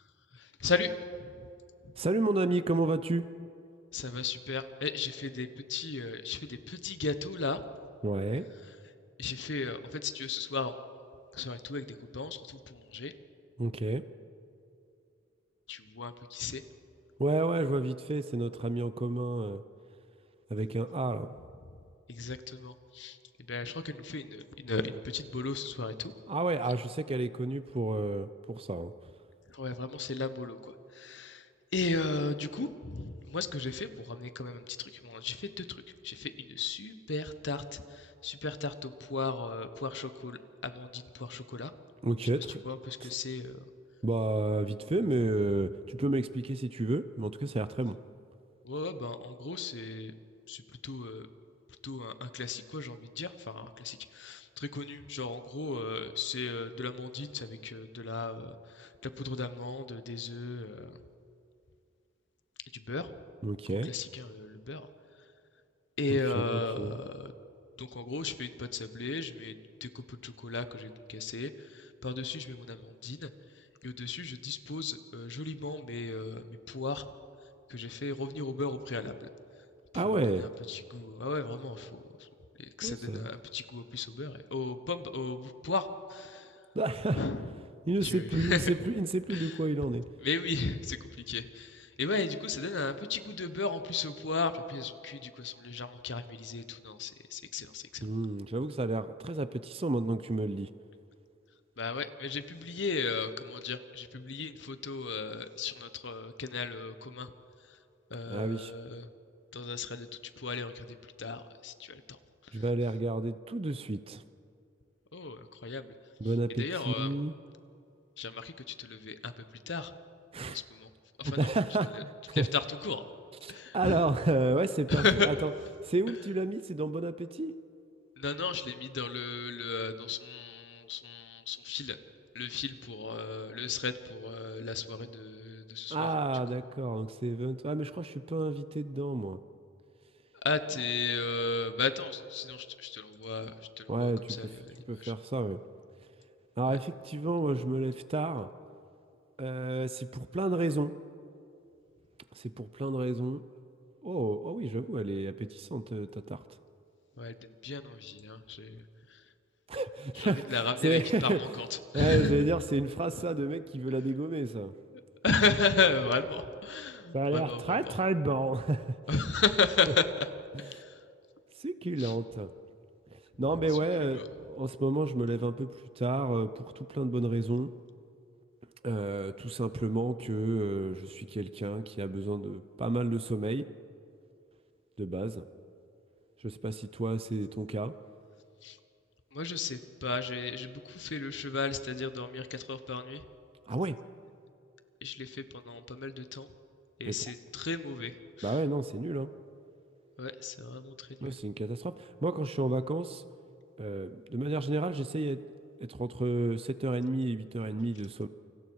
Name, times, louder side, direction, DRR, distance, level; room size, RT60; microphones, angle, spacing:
voice 1, 0.3-0.9 1.2-1.5 1.8-1.9 3.9-7.6 9.2-10.8 11.3-13.1 15.7-16.6 22.1-23.2 23.5-26.1 29.5-31.5 31.7-41.7 42.4-43.6 48.6-50.1 50.5-51.3 51.8-61.0 62.7-63.1 63.8-64.9 66.0-67.3 67.8-73.3 73.8-77.1 77.7-79.3 80.0-82.3 82.6-86.5 87.1-87.6 88.0-88.7 89.3-89.6 90.2-98.1 101.8-107.3 108.1-109.1 109.5-110.1 110.4-112.2 112.5-112.6 115.1-115.9 116.6-117.1 118.2-119.9 120.5-120.9 121.2-121.5 121.9-122.0 122.3-123.0 123.5-124.0 124.9-125.3 128.2-132.0 132.3-136.1 140.4-145.1 146.7-146.8 157.2-158.8 159.1-159.2 160.1-161.7 161.9-162.4 164.9-167.9 169.1-170.3 170.6-171.0 172.0-172.1 173.7-173.8 174.1-174.2 188.6-188.8 189.3-193.2 195.0-196.5 197.0-198.6 200.2-201.4, left 4 dB, 65° left, 11 dB, 1.1 m, -35 dB
voice 2, 2.0-3.2 8.0-8.4 13.6-14.0 17.2-19.6 20.5-21.4 26.3-28.9 42.0-42.6 43.0-43.1 44.0-48.0 63.4-63.9 66.3-67.0 79.9-80.5 82.8-83.3 86.7-87.2 87.9-90.0 98.0-100.7 108.3-108.7 112.5-114.2 116.2-117.3 120.3-120.6 121.2-122.5 123.4-125.5 125.8-127.5 135.9-139.4 143.9-144.4 144.9-145.6 146.6-148.5 149.4-150.9 152.3-153.4 154.0-156.4 159.7-160.6 160.8-161.4 161.9-164.7 167.1-168.9 171.6-172.5 173.1-175.7 176.0-177.7 178.8-183.6 185.0-185.4 186.4-187.9 193.7-194.0 197.0-197.1 198.4-199.3 201.2-203.2 203.8-205.4 205.8-208.3, right 2 dB, 30° right, 13 dB, 0.6 m, -31 dB
29.0 x 25.5 x 4.8 m, 2.5 s
head